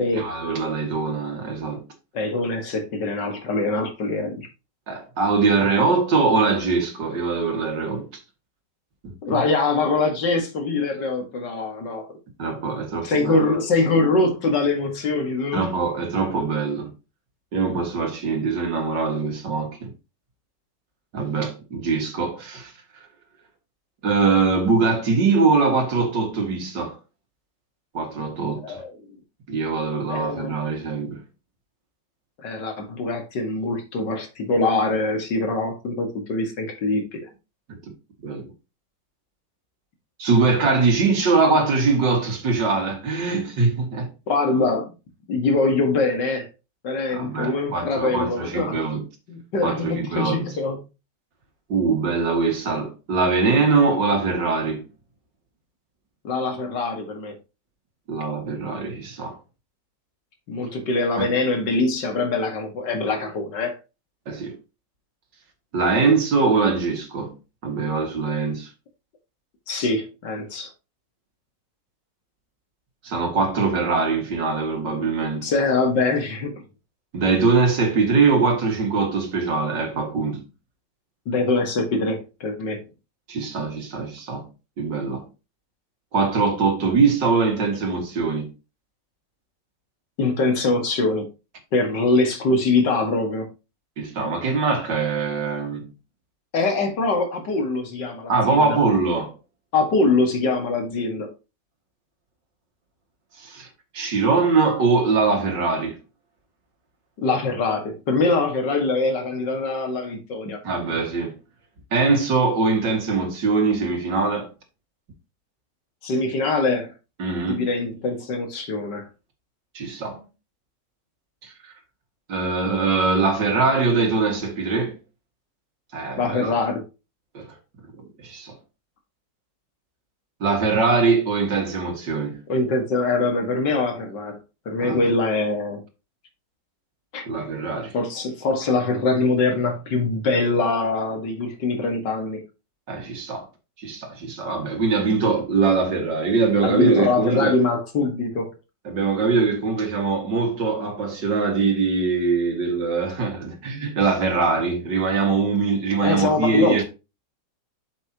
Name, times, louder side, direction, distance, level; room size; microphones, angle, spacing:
voice 1, 0.2-1.8 4.9-8.1 9.0-9.4 12.4-13.4 15.5-16.9 17.5-19.9 21.1-22.7 24.0-27.0 27.9-28.8 29.5-31.2 38.2-38.5 40.2-44.1 47.1-49.0 49.6-50.4 51.7-54.8 58.1-59.4 61.2-61.3 64.3-64.6 65.7-67.3 67.6-68.7 73.0-75.5 77.1-80.4 83.3-84.5 84.8-85.3 86.1-88.5 94.0-95.9 98.3-99.3 103.4-103.7 103.9-106.0 110.6-111.4 111.9-114.5 117.2-117.7 119.7-120.2 121.4-121.7 122.3-125.0 125.9-126.5 127.3-127.5 128.2-128.6 130.4-132.4 134.8-135.0 137.3-137.9 142.9-143.5 143.8-147.6 148.8-156.8, right 4 dB, 85° right, 2.7 m, -22 dB
voice 2, 2.1-4.5 9.2-12.1 13.0-15.7 28.6-29.1 30.1-30.7 32.4-37.2 44.3-44.9 45.3-46.5 46.8-48.9 49.3-50.8 56.2-57.3 60.5-63.8 69.7-70.7 75.4-76.6 81.3-82.8 90.2-91.3 91.7-93.5 96.5-98.8 99.7-101.3 107.2-110.6 116.0-116.9 117.5-119.1 126.2-126.8 132.5-135.8 137.1-137.2 137.9-142.4 146.6-148.5 156.0-156.8, left 3 dB, 80° left, 2.4 m, -23 dB
8.0 x 6.9 x 2.9 m
omnidirectional pair, 1.9 m